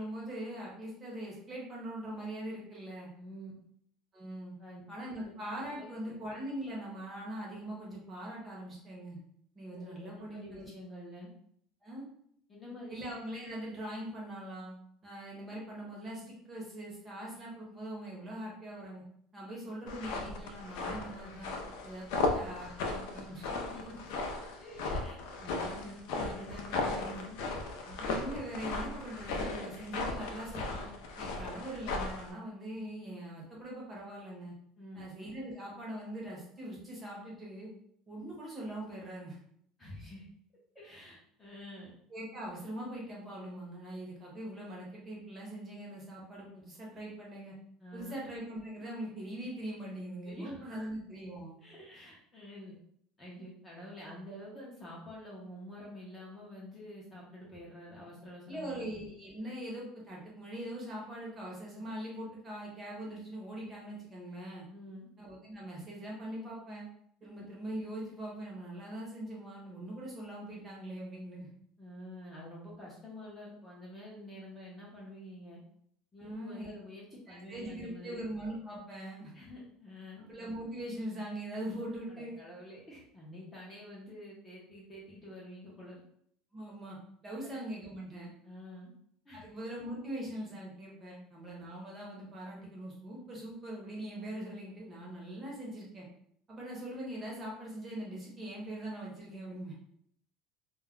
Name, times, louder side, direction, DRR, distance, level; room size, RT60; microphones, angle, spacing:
voice 1, 0.0-3.1 4.1-4.5 4.9-9.2 9.5-10.7 11.8-12.0 12.9-14.7 15.0-19.0 19.3-21.5 21.8-23.4 25.8-25.9 27.8-30.9 31.2-34.5 34.9-37.7 38.1-39.4 42.1-47.5 47.9-51.6 58.5-64.6 65.2-66.9 67.2-71.5 76.2-76.7 77.3-79.3 80.2-82.4 86.5-87.0 87.2-88.3 89.3-96.1 96.5-99.7, right 1 dB, 20° right, -3 dB, 0.7 m, -42 dB
voice 2, 3.2-3.5 4.6-4.8 5.1-5.3 5.8-6.1 9.7-11.3 12.5-12.9 23.7-24.1 24.6-27.4 34.8-35.1 39.8-40.3 40.7-41.9 47.8-48.2 50.2-50.9 51.6-52.7 53.2-58.8 64.7-65.1 71.8-75.6 76.1-78.2 79.3-80.3 82.1-86.0 87.4-87.5 88.4-88.9 89.2-89.5, left 1 dB, 15° left, -5 dB, 0.5 m, -48 dB
sound 1, 19.9-32.3, left 3 dB, 70° left, 0.4 m, -36 dB
2.2 x 2.1 x 3.6 m, 0.67 s
cardioid pair, 175°, 0 cm